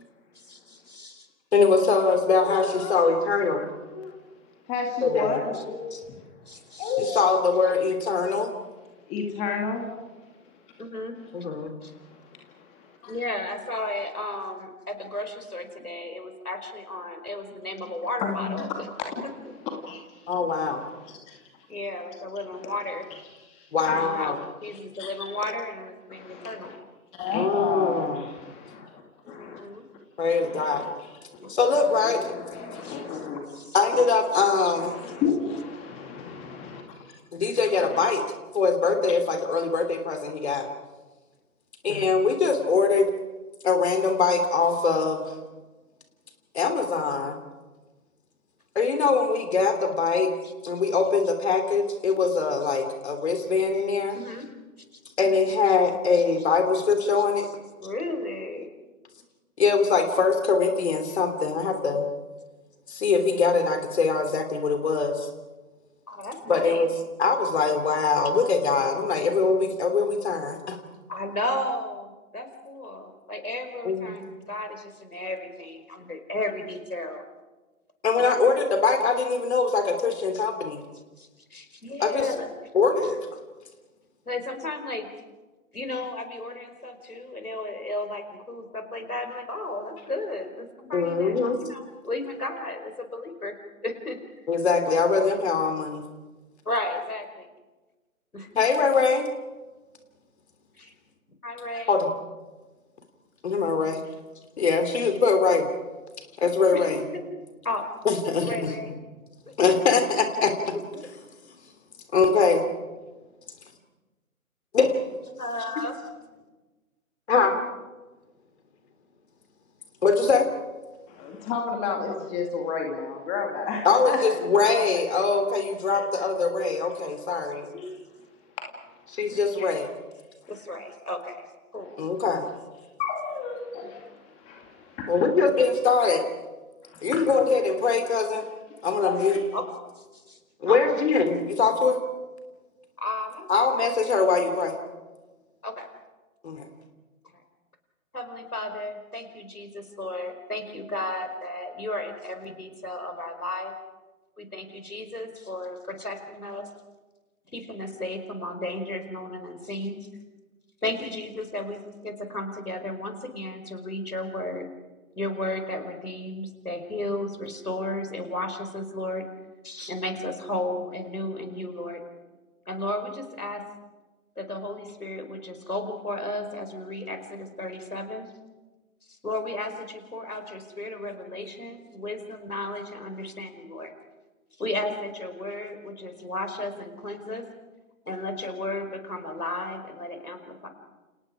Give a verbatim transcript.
And it was telling us about how she saw eternal. How she what? She saw the word eternal. Eternal? Mm-hmm. Mm-hmm. Yeah, I saw it um, at the grocery store today. It was actually on, it was the name of a water bottle. Oh, wow. Yeah, the living water. Wow. Um, Jesus, the living water, and it was named eternal. Oh. Mm-hmm. Praise God. So look, right, I ended up, um, D J got a bike for his birthday. It's like an early birthday present he got. And we just ordered a random bike off of Amazon. And you know, when we got the bike and we opened the package, it was a like a wristband in there. Mm-hmm. And it had a Bible scripture on it. Really? Yeah, it was like First Corinthians something. I have to see if he got it and I can tell y'all exactly what it was. Oh, but it was, I was like, wow, look at God. I'm like, everywhere we, everywhere we turn. I know. That's cool. Like, everywhere we turn, God is just in everything, under every detail. And when I ordered the bike, I didn't even know it was like a Christian company. Yeah. I just ordered it. Like, sometimes, like, you know, I be ordering stuff too, and it'll, it'll like include stuff like that. I'm like, oh, that's good. That's somebody mm-hmm. that, you know, believe in God. It's a believer. Exactly. I'd rather them have our money. Right, exactly. Hey, Ray Ray. Hi, Ray. Hold on. Come on, Ray. Yeah, she was put Ray. That's Ray Ray. Oh, Ray Ray. Okay. Uh, huh? What'd you say? I'm talking about it's just Ray now. Girl, now. Oh, it's just Ray. Oh, okay, you dropped the other Ray. Okay, sorry. She's just Ray. Just Ray. Okay. Cool. Okay. Well, we're just getting started. You can go ahead and pray, cousin. I'm gonna mute. Oh. Where's Jen? You talk to her? Um, I'll message her while you pray. Okay. Okay. Heavenly Father, thank you, Jesus, Lord. Thank you, God, that you are in every detail of our life. We thank you, Jesus, for protecting us, keeping us safe from all dangers known and unseen. Thank you, Jesus, that we get to come together once again to read your word, your word that redeems, that heals, restores, and washes us, Lord, and makes us whole and new in you, Lord. And Lord, we just ask that the Holy Spirit would just go before us as we read Exodus thirty-seven. Lord, we ask that you pour out your spirit of revelation, wisdom, knowledge, and understanding, Lord. We ask that your word would just wash us and cleanse us, and let your word become alive and let it amplify.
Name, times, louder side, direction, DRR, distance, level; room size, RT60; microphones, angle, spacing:
voice 1, 0.3-1.3 5.2-5.5 6.5-7.2 10.8-11.1 11.8-11.9 13.1-18.7 21.7-23.1 23.9-24.3 24.6-26.7 29.2-29.8 31.4-31.5 32.8-33.0 33.5-33.8 54.1-54.5 57.8-58.7 66.1-66.9 71.1-77.2 78.3-78.5 81.2-82.5 84.2-85.1 85.7-93.5 93.8-94.2 96.6-97.5 98.3-98.6 100.8-100.9 101.4-102.0 106.7-106.9 107.1-107.2 107.6-107.8 108.4-109.0 109.7-110.0 110.9-111.1 115.3-115.9 117.3-117.5 129.2-129.4 130.5-131.5 131.7-132.0 137.4-137.6 139.5-139.6 140.0-140.4 140.7-140.9 143.0-143.5 143.8-144.2 145.6-145.9 148.1-153.7 154.4-156.7 157.5-160.1 160.8-164.6 165.2-169.2 169.6-172.0 172.7-173.6 174.4-178.3 179.1-183.9 184.6-187.5 188.1-190.7, left 2 dB, 85° left, 6 dB, 4.9 m, -34 dB
voice 2, 1.5-3.7 5.0-5.4 5.9-6.0 7.0-8.5 11.3-11.7 20.3-20.8 23.7-24.4 27.3-28.2 30.2-30.8 31.5-32.2 33.7-34.9 37.3-38.2 38.5-40.7 41.8-43.1 43.6-45.4 46.5-47.4 48.7-50.3 50.6-54.2 55.2-57.5 59.6-62.0 62.9-65.3 66.5-66.9 67.2-70.8 73.8-74.1 78.0-80.8 82.0-82.3 82.7-83.3 90.9-91.6 94.5-96.0 98.6-99.3 101.9-102.1 103.4-104.0 104.6-105.7 106.4-107.0 108.0-108.7 109.6-110.7 112.1-112.6 114.7-115.0 117.3-117.6 120.0-120.5 123.8-127.7 129.1-129.9 132.0-132.4 135.1-136.2 137.0-138.5 138.8-139.4 140.6-142.0 143.5-144.7 146.4-146.7, left 5 dB, 50° left, 7 dB, 3.2 m, -23 dB
voice 3, 2.4-3.3 3.8-4.2 4.7-6.3 6.7-7.2 9.1-9.9 11.8-13.1 18.2-18.8 19.2-19.3 19.7-20.0 20.5-21.4 22.5-22.7 23.4-24.0 24.9-25.1 26.1-26.8 27.1-29.6 30.3-31.1 31.8-33.4 33.9-34.0 34.7-37.2 37.7-38.1 121.1-124.3 124.7-124.8 125.9-126.1 126.6-126.7 127.7-128.0 128.6-128.7 129.1-129.7 133.0-135.3 136.8-137.2 139.0-139.4, left 6 dB, 15° left, 2 dB, 2.3 m, -32 dB
29.5 x 28.5 x 5.0 m, 1.2 s
figure-of-eight pair, 145°, 43 cm